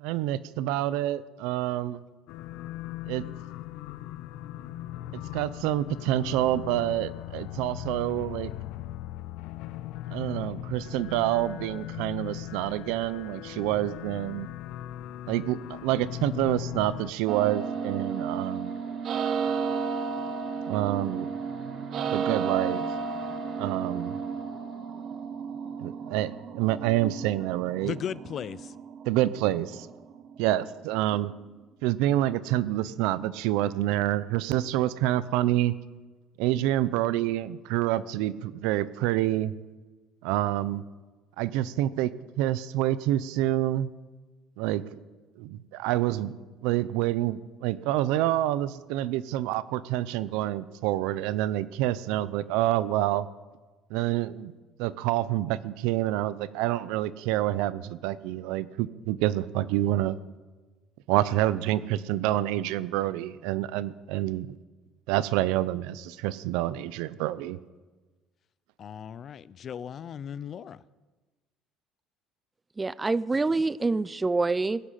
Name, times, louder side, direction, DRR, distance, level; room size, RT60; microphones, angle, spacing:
voice 1, 0.0-2.0 3.1-3.2 5.3-8.5 10.1-14.5 15.3-18.8 20.7-21.3 22.1-22.8 23.6-24.2 25.8-27.9 29.1-29.9 30.4-31.3 31.8-35.7 36.4-39.5 40.2-40.8 41.4-42.1 42.4-43.9 44.6-45.0 45.4-46.3 46.6-53.3 53.9-54.5 54.8-60.2 61.1-64.5 65.1-67.6, right 14 dB, 90° right, 17 dB, 0.7 m, -27 dB
sound 1, 2.3-17.1, left 13 dB, 75° left, 0.7 m, -39 dB
sound 2, 17.3-31.2, right 6 dB, 45° right, 1.1 m, -33 dB
voice 2, 27.8-28.7 68.8-70.8, left 8 dB, 40° left, 19 dB, 0.5 m, -36 dB
voice 3, 72.8-74.8, right 3 dB, 15° right, 20 dB, 0.4 m, -26 dB
17.0 x 10.5 x 7.6 m, 1.3 s
cardioid pair, 135°, 0 cm